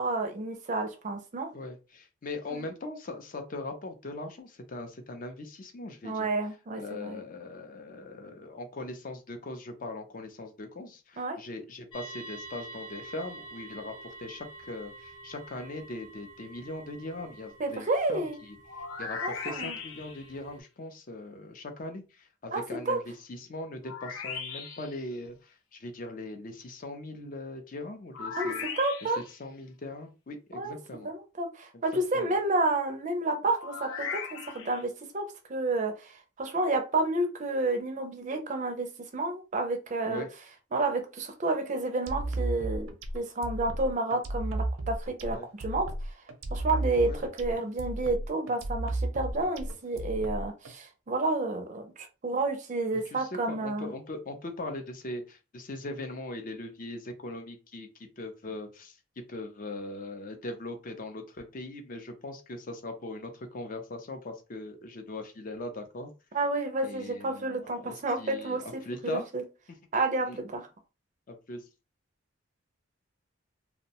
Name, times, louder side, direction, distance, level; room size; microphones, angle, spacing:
voice 1, 0.0-1.5 2.5-2.7 6.0-7.2 11.2-11.4 17.6-18.4 19.2-19.8 22.5-23.0 28.4-29.2 30.5-30.8 31.0-40.2 40.7-45.9 46.5-53.9 66.3-69.4 69.9-70.7, right 2 dB, 35° right, 0.4 m, -30 dB
voice 2, 1.5-6.3 6.7-18.6 19.0-28.6 29.4-31.1 31.7-31.8 32.1-32.4 40.0-40.3 45.3-45.5 47.0-47.2 53.1-57.9 58.2-66.1 66.8-69.3 70.3-70.4 71.3-71.6, left 2 dB, 45° left, 0.5 m, -40 dB
sound 1, 11.9-20.6, right 2 dB, 25° left, 0.9 m, -48 dB
sound 2, 18.7-20.3 23.8-25.0 28.1-29.4 33.5-34.8, left 6 dB, 85° left, 0.6 m, -38 dB
sound 3, 42.1-50.7, right 1 dB, 85° right, 0.5 m, -33 dB
2.6 x 2.1 x 2.8 m
head